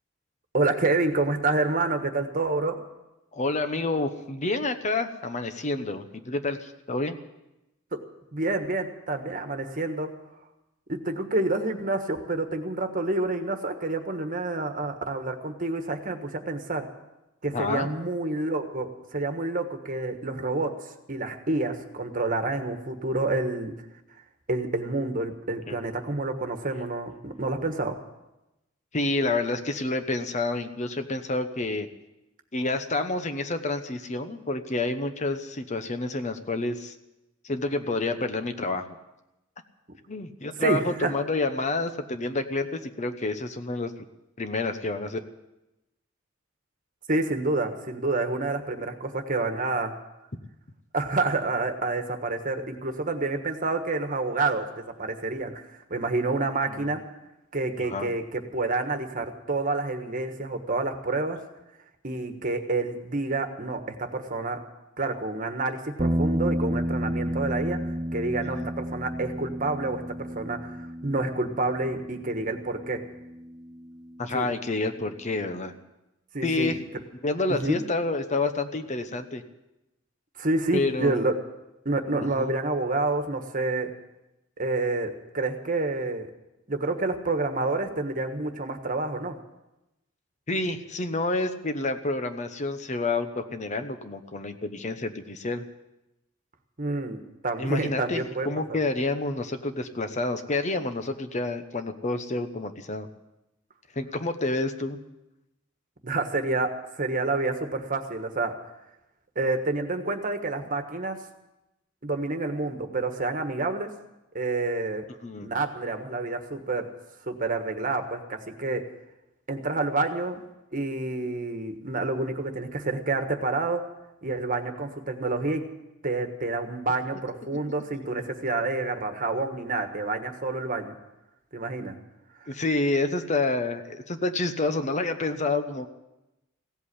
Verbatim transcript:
Hola Kevin, ¿cómo estás hermano? ¿Qué tal todo, bro? Hola amigo, bien acá, amaneciendo. ¿Y tú qué tal? ¿Todo bien? To- Bien, bien, también amaneciendo. Y tengo que ir al gimnasio, pero tengo un rato libre y no sé, quería ponerme a, a- a hablar contigo y sabes que me puse a pensar que sería Ah, muy loco, sería muy loco que los robots y las I As controlaran en un futuro el, el, el mundo, el, el ok. planeta como lo conocemos, ¿no? ¿No no lo has pensado? Sí, la verdad es que sí lo he pensado, incluso he pensado que, que ya estamos en esa transición porque hay muchas situaciones en las cuales siento que podría perder mi trabajo. Mm. Yo Sí, trabajo tomando llamadas, atendiendo a clientes y creo que esa es una de las primeras que van a hacer. sí, sin duda, sin duda, es una de las primeras cosas que van a a, a desaparecer. Incluso también he pensado que los abogados desaparecerían. Me imagino una máquina Mm. que, que, Ajá. que, que pueda analizar todas las evidencias o todas las pruebas y que él diga, no, esta persona, claro, con un análisis profundo y con un entrenamiento de la I A, que diga, no, esta persona es culpable o esta persona no es culpable y, y que diga el por qué. Ajá, hay Sí, que diga el por qué, ¿verdad? sí, Sí, sí. Cre- viéndolo así Ujú. está, está bastante interesante, Sí, sí, yo pero... lo- no, no, no Ajá. habrían abogados, no sé. Eh, ¿crees que yo creo que los programadores tendrían mucho más trabajo, ¿no? Sí, si no es que la programación se va autogenerando como con la inteligencia artificial. Mm, también, Imagínate también puede cómo pasar. quedaríamos nosotros desplazados. ¿Qué haríamos nosotros ya cuando todo esté automatizado? ¿Cómo te ves tú? Ah, Sería, sería la vida súper fácil, o sea, eh, teniendo en cuenta de que las máquinas dominen el mundo, pero sean amigables, eh, Ujú. nada, tendríamos la vida súper, súper arreglada, pues casi que entras al baño y na- lo único que tienes que hacer es quedarte parado y el baño con su tecnología y te, te da un baño profundo sin tu necesidad de agarrar jabón ni nada, te baña solo el baño, ¿te imaginas? Sí, eso está, eso está chistoso, no lo había pensado como.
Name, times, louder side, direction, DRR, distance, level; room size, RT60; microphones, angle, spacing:
voice 1, 0.5-2.8 8.3-10.1 10.9-16.9 17.4-20.7 21.1-23.7 24.5-27.9 39.9-40.0 40.6-41.1 47.1-49.9 50.9-54.7 55.0-57.0 57.5-61.4 62.0-64.6 65.0-73.0 74.3-74.5 76.3-76.7 77.5-77.8 80.4-81.3 81.8-83.9 84.6-86.3 86.7-89.4 96.8-98.8 106.0-106.7 107.0-108.5 109.3-111.2 112.0-113.9 114.3-115.0 115.4-116.9 117.3-118.8 119.5-120.5 120.7-123.9 124.2-125.6 126.0-130.9 131.5-132.0 132.4-132.5, right 2 dB, 40° right, 7 dB, 1.5 m, -28 dB
voice 2, 3.3-7.2 17.5-17.9 25.7-25.8 28.9-31.9 32.5-36.9 37.4-38.9 40.1-44.0 44.4-45.2 56.7-56.9 57.8-58.1 68.4-68.7 74.2-75.7 76.4-76.8 77.2-79.4 80.7-81.2 82.2-82.5 90.5-95.6 97.6-103.1 103.9-105.0 115.2-115.5 132.5-135.9, left 2 dB, 35° left, 9 dB, 0.9 m, -29 dB
sound 1, 66.0-74.3, equal, 20° right, 0.6 m, -31 dB
16.5 x 8.3 x 10.0 m, 0.94 s
head